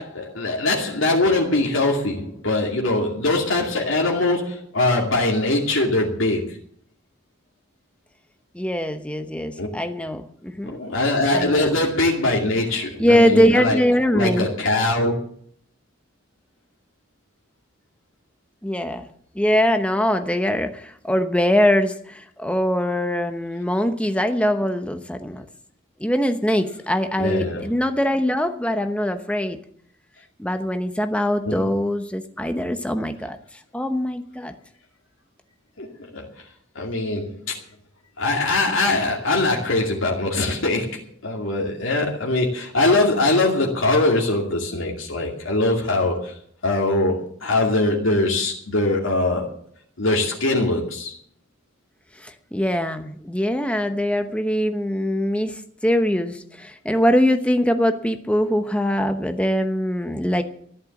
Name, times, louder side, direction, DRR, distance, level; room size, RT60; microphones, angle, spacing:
voice 1, 0.0-6.6 9.6-9.7 10.7-13.8 14.1-15.1 27.2-27.6 31.5-31.6 35.8-35.9 36.1-36.3 36.7-37.6 38.2-46.4 46.6-49.5 50.0-51.1, left 2 dB, 80° left, -1 dB, 2.5 m, -22 dB
voice 2, 8.5-10.8 11.3-11.7 13.0-14.5 18.6-19.0 19.3-25.5 26.0-29.6 30.4-33.4 33.7-34.5 52.2-60.4, equal, 5° left, 7 dB, 1.0 m, -22 dB
13.5 x 11.5 x 7.2 m, 0.62 s
head